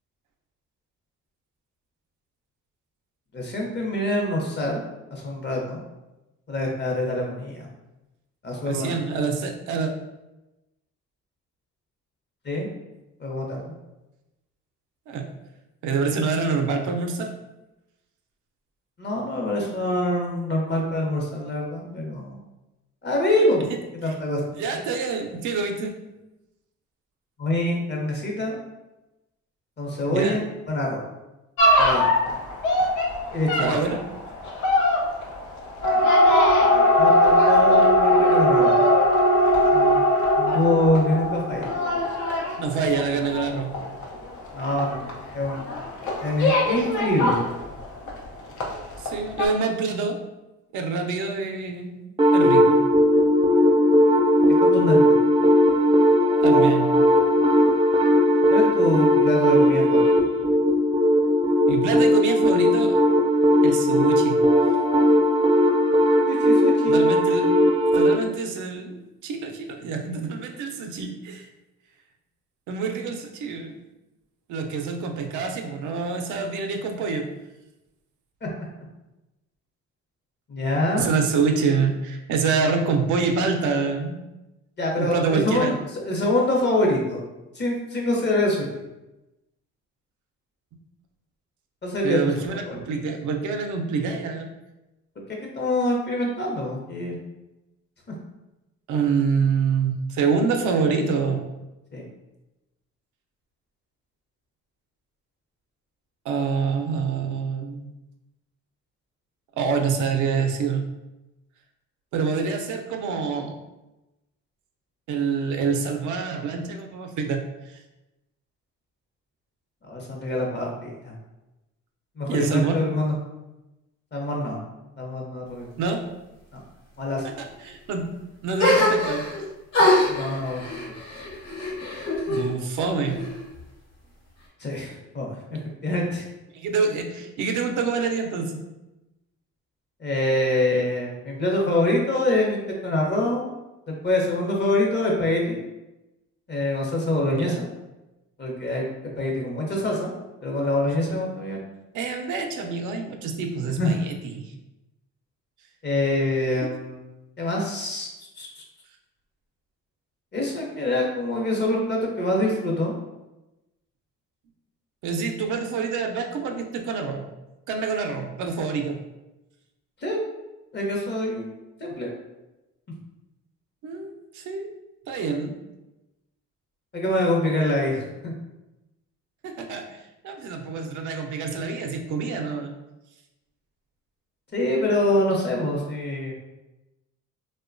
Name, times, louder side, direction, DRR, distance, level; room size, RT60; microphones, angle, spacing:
voice 1, 3.3-4.8 5.1-5.8 6.5-7.7 8.4-9.0 12.4-12.7 13.2-13.7 19.0-22.4 23.0-23.7 24.0-24.4 27.4-28.6 29.8-30.4 30.7-31.0 31.8-32.1 33.3-33.7 37.0-39.0 39.7-40.0 40.4-41.7 44.5-45.7 46.2-47.4 54.6-55.2 58.5-60.0 66.3-67.0 78.4-78.5 80.5-81.1 84.8-85.7 86.0-87.2 87.6-88.7 91.8-92.3 92.7-92.8 95.4-97.2 101.9-102.0 119.8-121.1 122.2-123.2 124.1-124.6 125.0-125.7 126.5-126.6 127.0-127.3 130.1-130.6 134.6-136.3 140.0-143.5 143.9-145.6 146.5-147.5 148.4-148.9 149.2-150.1 150.4-151.6 153.8-153.9 155.8-157.0 157.4-158.1 158.4-158.5 160.3-162.9 170.0-170.2 170.7-172.1 176.9-178.3 184.5-186.3, left 1 dB, 35° left, -1 dB, 0.7 m, -25 dB
voice 2, 8.7-9.9 15.1-15.2 15.8-17.3 23.6-23.8 24.0-24.2 24.6-26.0 30.1-30.4 33.6-34.0 42.6-43.7 48.6-50.2 50.7-51.9 52.3-52.8 56.4-56.9 61.7-63.0 63.6-64.4 66.9-67.5 67.9-71.5 72.7-73.8 74.5-77.3 81.0-84.2 85.0-85.7 92.0-94.5 98.9-101.5 106.3-107.9 109.6-110.9 112.1-113.6 115.1-117.8 122.3-122.8 125.8-126.0 127.2-128.1 128.4-129.2 132.3-133.2 135.5-135.6 136.5-138.6 147.2-147.6 151.0-151.1 151.9-154.5 165.0-167.3 167.7-169.0 173.8-174.7 175.1-175.5 179.4-182.7, right 5 dB, 80° right, 3 dB, 0.5 m, -26 dB
sound 1, 31.6-48.2 48.6-49.1 49.4-49.5, left 1 dB, 80° left, 0.6 m, -20 dB
sound 2, 52.2-68.2, equal, 20° right, 0.3 m, -18 dB
sound 3, 128.6-129.4 129.7-132.5 132.8-133.6, left 1 dB, 55° left, 1.1 m, -23 dB
2.8 x 2.2 x 2.5 m, 0.99 s
cardioid pair, 90°, 30 cm